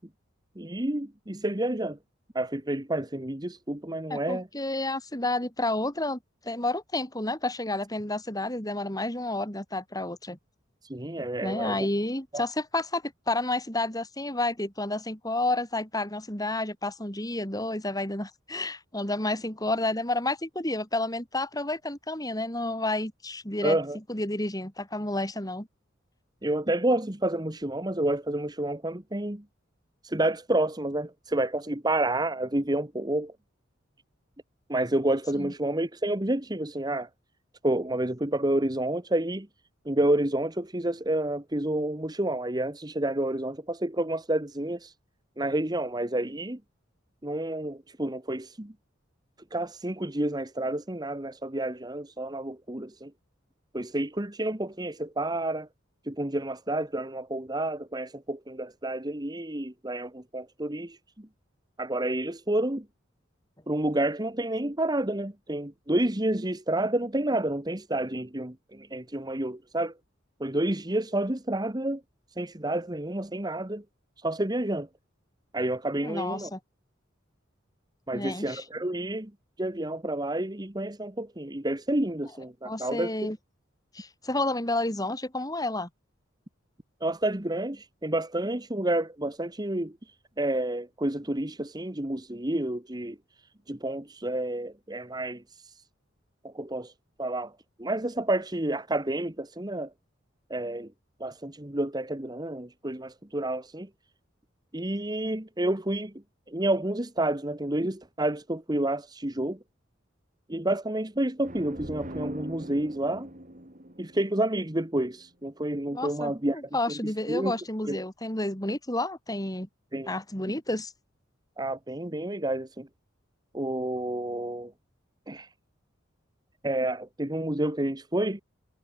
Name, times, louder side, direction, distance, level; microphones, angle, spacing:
voice 1, 0.5-2.0 2.3-4.5 10.8-11.8 12.3-12.4 23.6-24.0 26.4-29.4 30.0-33.3 34.7-37.1 37.6-39.5 39.8-44.9 45.4-46.6 47.2-48.7 49.5-53.1 53.7-55.7 56.1-61.3 61.8-62.9 63.7-69.9 70.4-72.0 72.4-73.8 74.2-74.9 75.5-76.5 78.1-79.3 79.6-83.1 87.0-90.0 90.4-93.2 93.7-95.7 96.4-96.9 97.2-97.5 97.8-99.9 100.5-100.9 101.2-103.9 104.7-106.1 106.5-109.6 110.5-113.3 114.0-116.6 116.9-117.6 117.8-118.0 119.9-120.1 121.6-122.9 123.5-124.7 125.3-125.5 126.6-128.4, right 1 dB, 20° right, 1.5 m, -29 dB
voice 2, 4.1-6.2 6.4-10.4 11.4-23.8 24.1-25.7 35.4-35.5 76.0-76.6 78.1-78.6 82.6-83.4 83.9-85.9 115.9-119.7 120.1-120.9, left 2 dB, 20° left, 5.9 m, -30 dB
sound 1, 111.4-115.1, right 1 dB, 40° right, 3.8 m, -41 dB
head